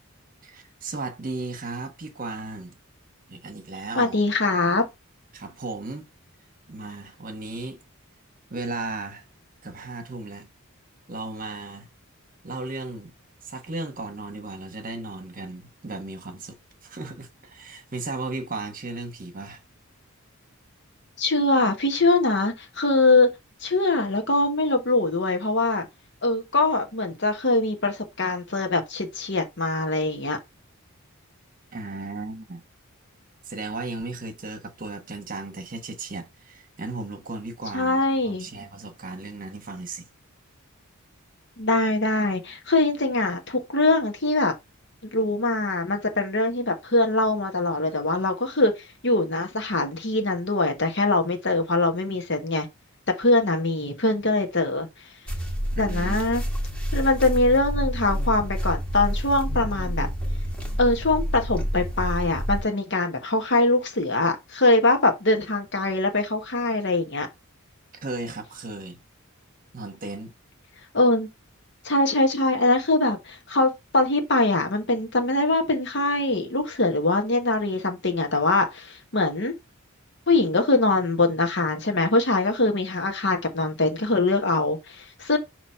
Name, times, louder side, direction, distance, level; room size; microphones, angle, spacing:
voice 1, 0.4-2.7 3.3-4.2 5.3-6.1 6.7-7.8 8.5-9.2 9.6-10.5 11.1-11.9 12.4-13.1 13.4-16.6 16.8-19.6 31.7-32.6 33.4-40.1 55.7-56.3 68.0-69.0 69.7-70.3, right 2 dB, 40° right, 1.1 m, -35 dB
voice 2, 4.0-4.8 21.2-23.3 23.6-25.9 26.2-30.4 37.7-38.5 41.6-44.5 45.1-48.7 49.0-52.7 53.1-54.9 55.8-56.4 56.9-60.1 60.8-67.3 70.9-71.3 71.8-79.5 80.3-85.4, left 2 dB, 55° left, 1.2 m, -23 dB
sound 1, 55.3-62.7, equal, 5° left, 1.5 m, -28 dB
5.9 x 3.1 x 5.4 m
head